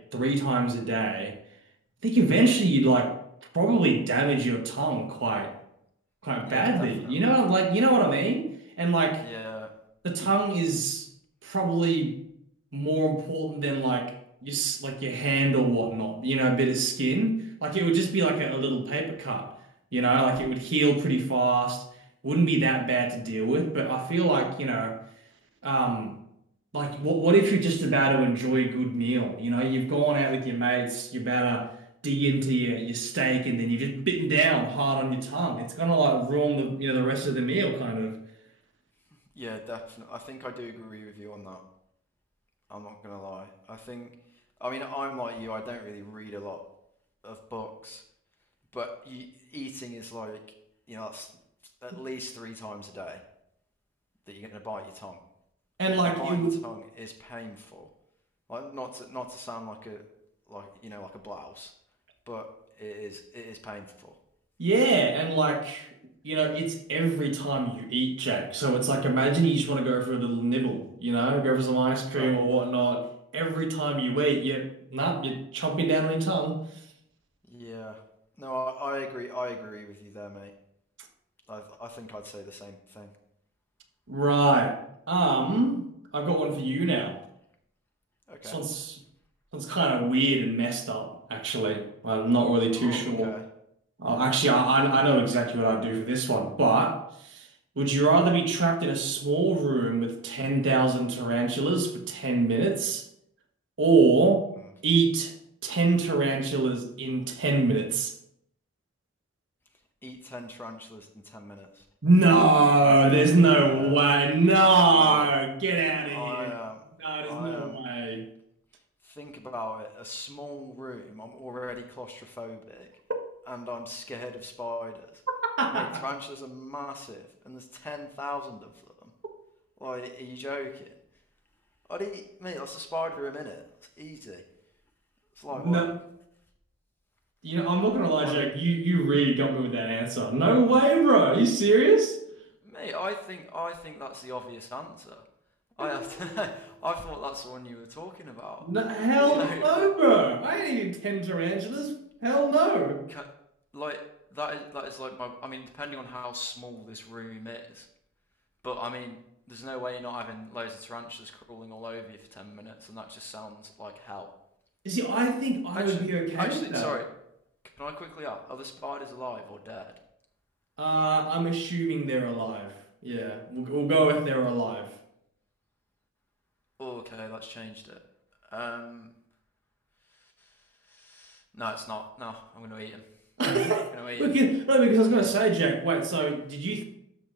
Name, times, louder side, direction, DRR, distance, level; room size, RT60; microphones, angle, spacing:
voice 1, 0.0-1.3 2.0-3.1 3.5-5.5 6.2-8.5 8.8-9.2 10.0-11.1 11.4-12.1 12.7-14.1 14.4-19.5 19.9-21.8 22.2-25.0 25.6-26.1 26.7-31.7 32.0-38.1 55.8-56.5 64.6-65.9 66.2-73.0 73.3-76.6 84.1-84.8 85.1-85.8 86.1-87.2 88.4-89.0 89.5-93.3 94.0-97.0 97.3-97.5 97.8-103.0 103.8-104.4 104.8-105.3 105.6-108.1 112.0-116.5 117.0-118.2 125.6-125.9 135.6-135.9 137.4-142.2 148.6-151.9 152.2-153.0 164.8-166.9 170.8-172.7 173.0-174.9 183.4-183.9 184.2-186.8, right 3 dB, 70° right, 4 dB, 1.2 m, -24 dB
voice 2, 6.4-7.4 9.2-9.7 39.4-41.6 42.7-44.1 44.6-46.6 47.2-48.0 48.7-50.4 50.9-51.3 51.8-53.2 54.3-55.2 56.0-57.9 58.5-60.0 60.5-61.7 62.3-62.5 62.8-64.1 72.1-72.7 77.5-78.0 78.4-80.5 81.5-83.1 88.3-88.6 92.7-93.4 110.0-111.8 112.8-113.0 113.5-114.1 114.9-115.3 116.1-116.8 117.2-117.8 119.0-122.9 123.5-125.2 125.7-128.7 129.0-129.1 129.8-130.9 131.9-133.6 134.0-134.4 135.4-135.9 138.2-138.4 142.6-145.2 145.8-148.6 149.2-149.9 153.1-153.3 153.7-154.0 154.3-157.9 158.6-159.2 159.5-164.3 165.7-166.0 166.4-167.0 167.8-169.9 176.8-178.0 178.5-179.1 180.1-180.5 180.9-183.0 183.9-184.3 185.2-185.3 186.8-186.9, left 1 dB, 10° left, 4 dB, 0.7 m, -38 dB
sound 1, 145.8-146.8 149.2-150.3, left 1 dB, 15° right, 1.6 m, -39 dB
12.5 x 5.3 x 3.3 m, 0.75 s
head